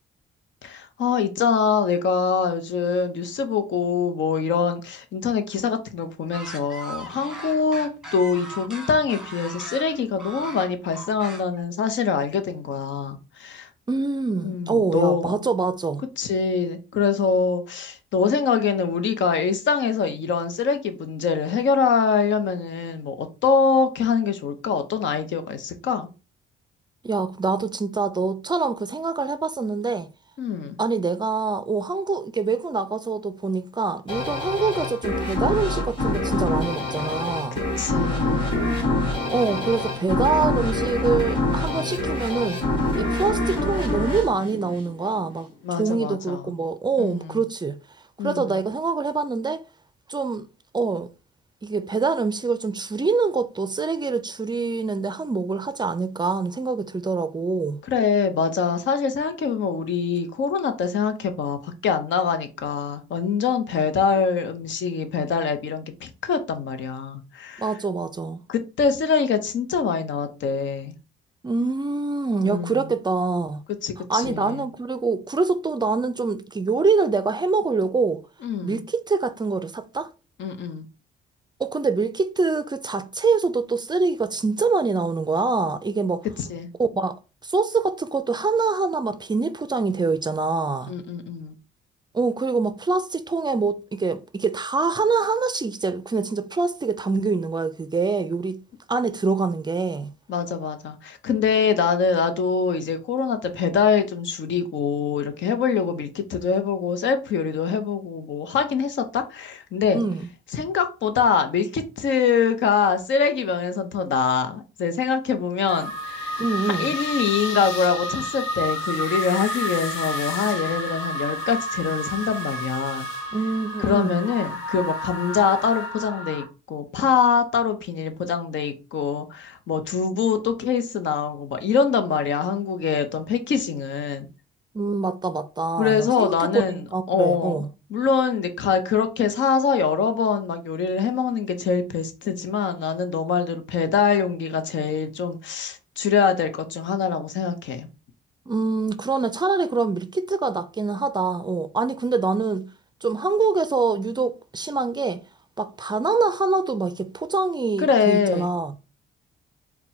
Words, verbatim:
아, 있잖아. 내가 요즘 뉴스 보고 뭐 이런 인터넷 기사 같은 거 보면서 한국도 이 좁은 땅에 비해서 쓰레기가 너무 많이 발생한다는 사실을 알게 된 거야. 음, 음, 어, 야, 너, 맞아, 맞아. 그치. 그래서 너 생각에는 우리가 일상에서 이런 쓰레기 문제를 해결하려면은 뭐 어떻게 하는 게 좋을까? 어떤 아이디어가 있을까? 야, 나도 진짜 너처럼 그 생각을 해봤었는데, 음, 아니, 내가, 어, 한국, 이게 외국 나가서도 보니까, 유독 한국에서 좀 배달 음식 같은 거 진짜 많이 먹잖아. 그치. 어, 그래서 배달 음식을 한번 시키면은, 이 플라스틱 통이 너무 많이 나오는 거야. 막, 맞아, 종이도 그렇고, 맞아. 뭐, 어, 음, 그렇지. 그래서 음. 내가 생각을 해봤는데, 좀, 어, 이게 배달 음식을 좀 줄이는 것도 쓰레기를 줄이는데 한 몫을 하지 않을까 하는 생각이 들더라고. 그래, 맞아. 사실 생각해보면 우리 코로나 때 생각해봐. 밖에 안 나가니까 완전 배달 음식이 배달 앱 이런 게 피크였단 말이야. 맞아, 맞아. 그때 쓰레기가 진짜 많이 나왔대. 음, 야, 음, 그랬겠다. 그치, 아니, 그치. 나는 그리고, 그래서 또 나는 좀 이렇게 요리를 내가 해 먹으려고 음, 밀키트 같은 거를 샀다? 음, 음. 어, 근데 밀키트 그 자체에서도 또 쓰레기가 진짜 많이 나오는 거야. 이게 뭐, 그치. 어, 막, 소스 같은 것도 하나하나 막 비닐 포장이 되어 음, 있잖아. 음, 음. 어, 그리고 막 플라스틱 통에 뭐, 이게, 이게 다 하나하나씩 이제 그냥 진짜 플라스틱에 담겨 있는 거야, 그게. 요리 안에 들어가는 게. 맞아, 맞아. 근데 나는, 나도 이제 코로나 때 배달 좀 줄이고, 이렇게 해보려고 밀키트도 해보고, 셀프 요리도 해보고, 뭐 하긴 했었다? 근데 응. 생각보다 밀키트가 쓰레기 면에선 더 나아. 이제 생각해보면, 응, 한 응. 일 인, 이 인 가구라고 쳤을 때 그 요리를 하기 위해서 뭐, 한, 예를 들어 한 열 가지 재료를 산단 말이야. 응, 응, 응. 그러면은 그 뭐 감자 따로 포장돼 있고 파 따로 비닐 포장돼 있고 뭐 두부 또 케이스 나오고 막 이런단 말이야 한국의 어떤 패키징은. 음, 맞다, 맞다. 그래서 나는 생각해보니까, 그래, 어 어. 물론 이제 가 그렇게 사서 여러 번 막 요리를 해 먹는 게 제일 베스트지만 나는 너 말대로 배달 용기가 제일 좀 줄여야 될 것 중 하나라고 생각해. 음, 그러네. 차라리 그럼 밀키트가 낫기는 하다. 어. 아니, 근데 나는 좀 한국에서 유독 심한 게, 막 바나나 하나도 막 이렇게 포장이 돼 그래. 있잖아.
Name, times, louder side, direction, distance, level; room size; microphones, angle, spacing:
voice 1, 0.6-13.7 14.4-15.5 16.2-26.1 30.4-30.8 37.5-39.0 45.6-46.6 47.0-47.4 48.2-48.6 57.9-67.7 68.5-70.9 72.5-72.8 73.8-74.6 78.4-78.8 80.4-80.8 86.4-86.7 90.9-91.5 100.3-110.0 110.5-116.4 116.8-123.1 123.8-134.3 135.8-137.6 137.9-147.9 157.8-158.5, left 6 dB, 70° left, 0.8 m, -24 dB
sound 1, 6.3-11.6, right 1 dB, ahead, 1.1 m, -38 dB
voice 2, 13.9-16.0 27.0-30.1 30.8-37.6 39.3-42.6 42.9-47.8 48.2-49.6 50.1-50.4 50.7-51.1 51.6-57.8 67.6-68.4 71.4-73.6 74.1-78.2 78.6-80.1 81.6-86.3 86.8-87.1 87.4-90.9 92.1-98.6 98.9-100.1 109.9-110.3 116.4-116.9 123.3-124.2 134.7-137.7 148.5-152.7 153.0-155.2 155.6-158.7, right 4 dB, 20° right, 0.4 m, -25 dB
sound 2, 34.1-45.3, left 2 dB, 25° left, 2.2 m, -25 dB
sound 3, 115.7-126.4, left 1 dB, 85° left, 1.2 m, -30 dB
4.3 x 2.2 x 4.3 m
cardioid pair, 90°, 20 cm